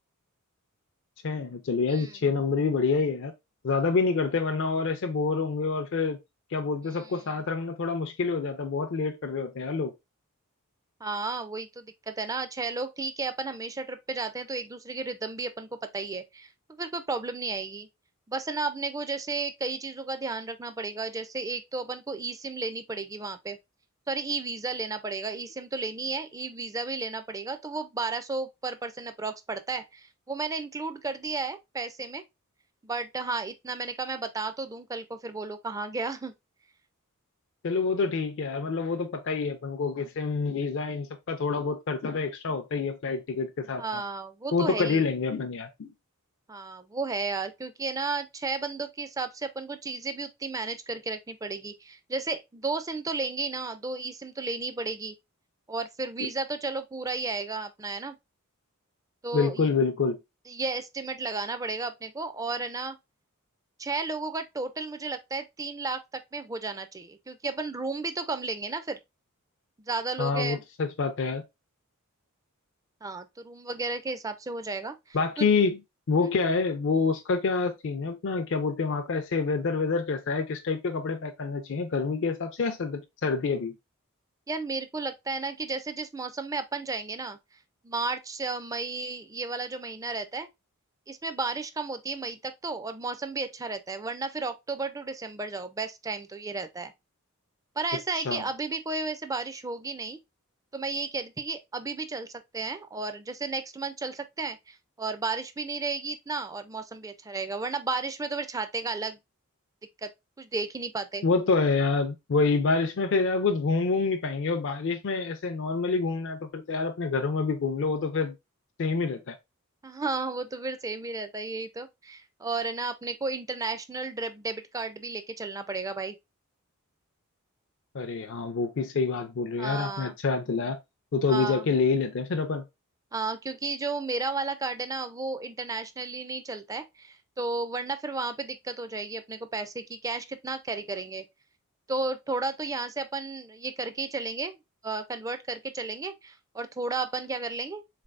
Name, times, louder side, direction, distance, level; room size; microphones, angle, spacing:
voice 1, 1.2-3.3 3.6-6.2 6.5-9.9 37.6-44.0 44.5-45.9 56.2-56.3 59.3-60.2 70.2-71.4 75.1-75.8 76.1-83.7 98.1-98.4 111.2-118.4 118.8-119.4 127.9-130.8 131.1-132.6, left 4 dB, 60° left, 0.4 m, -27 dB
voice 2, 6.9-7.2 11.0-17.9 18.3-23.6 24.1-32.2 32.8-36.3 43.8-45.1 46.5-55.2 55.7-58.2 59.2-59.7 60.5-63.0 63.8-69.0 69.8-70.6 73.0-75.5 84.5-87.4 87.8-90.5 91.1-96.9 97.8-100.2 100.7-109.2 110.0-110.1 110.4-111.2 119.8-126.2 129.6-130.1 131.3-131.7 133.1-141.2 141.9-147.8, right 3 dB, 15° right, 0.4 m, -33 dB
3.9 x 3.3 x 2.4 m
head